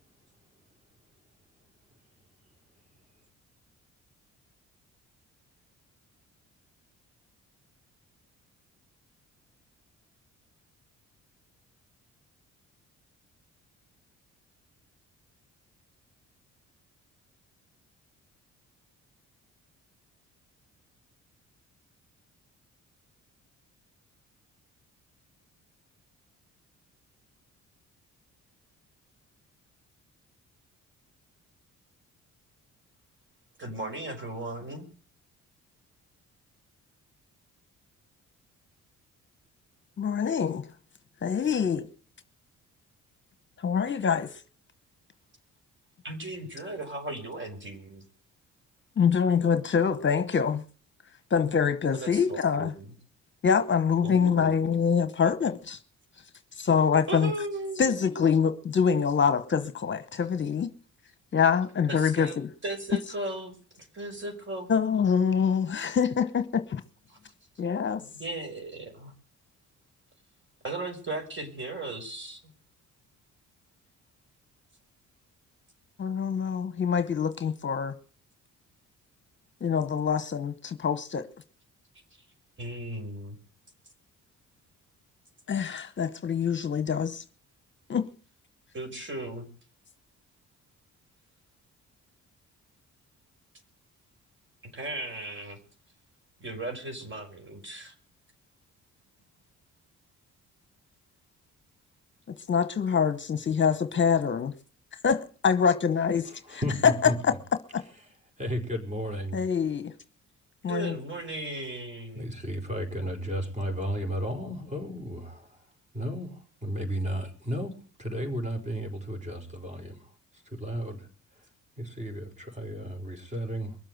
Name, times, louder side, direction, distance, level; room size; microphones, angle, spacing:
voice 1, 33.6-34.9 46.0-48.0 51.9-52.9 54.0-54.8 57.1-58.2 61.9-62.3 62.6-64.7 67.1-67.3 68.0-69.1 70.6-72.4 82.6-83.4 88.7-89.5 94.6-95.6 96.4-97.9 110.7-112.3, right 2 dB, 40° right, 5.8 m, -37 dB
voice 2, 40.0-40.7 41.2-41.9 43.6-44.3 49.0-50.6 51.3-52.7 53.4-55.8 56.6-57.3 57.8-60.7 61.3-62.5 64.7-66.8 67.6-68.0 76.0-77.9 79.6-81.2 85.5-87.2 87.9-88.1 102.5-104.5 105.0-106.6 107.2-107.3 107.7-107.8 109.3-109.9 110.6-111.0, left 6 dB, 40° left, 1.0 m, -25 dB
voice 3, 106.3-107.4 108.4-109.4 112.1-115.6 115.9-117.7 118.0-120.0 120.5-121.1 121.8-123.8, equal, 25° right, 5.3 m, -33 dB
22.5 x 7.6 x 7.9 m
cardioid pair, 90°, 30 cm